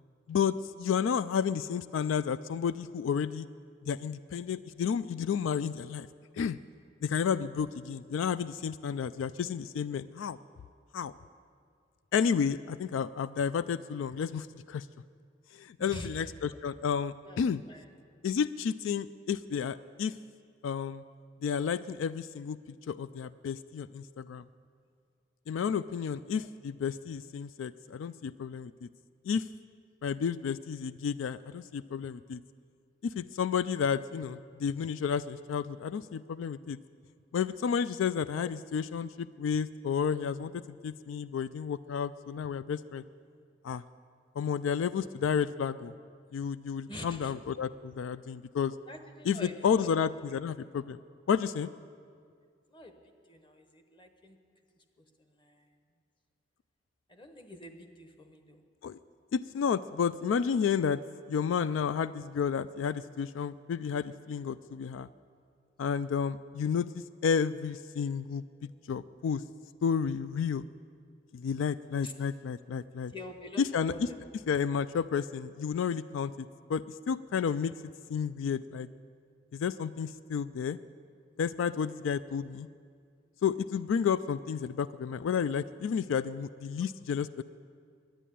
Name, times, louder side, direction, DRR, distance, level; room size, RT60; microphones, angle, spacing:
voice 1, 0.3-3.5 3.8-6.1 6.4-6.6 7.0-10.4 10.9-11.1 12.1-14.9 15.5-17.6 18.2-20.2 20.6-21.0 21.4-22.6 22.9-24.5 25.5-28.9 29.2-29.5 30.0-32.4 33.0-36.8 37.3-43.0 43.6-43.8 44.4-45.9 46.3-48.7 49.3-51.0 51.3-51.7 58.8-59.0 59.3-61.0 61.3-65.1 65.8-69.4 69.8-70.6 71.3-73.1 73.6-73.9 74.5-77.7 78.1-78.9 79.5-80.8 81.4-82.7 83.4-87.4, left 7 dB, 85° left, 16 dB, 0.3 m, -31 dB
voice 2, 15.8-16.6 17.2-17.4 17.7-17.9 25.9-26.5 46.9-47.3 48.7-49.9 50.3-50.4 52.7-53.0 53.2-54.4 55.0-55.8 57.1-58.6 72.0-72.1 73.1-73.6 73.9-74.3 79.8-80.3, left 1 dB, 25° left, 6 dB, 1.1 m, -47 dB
11.0 x 10.0 x 10.0 m, 2.2 s
head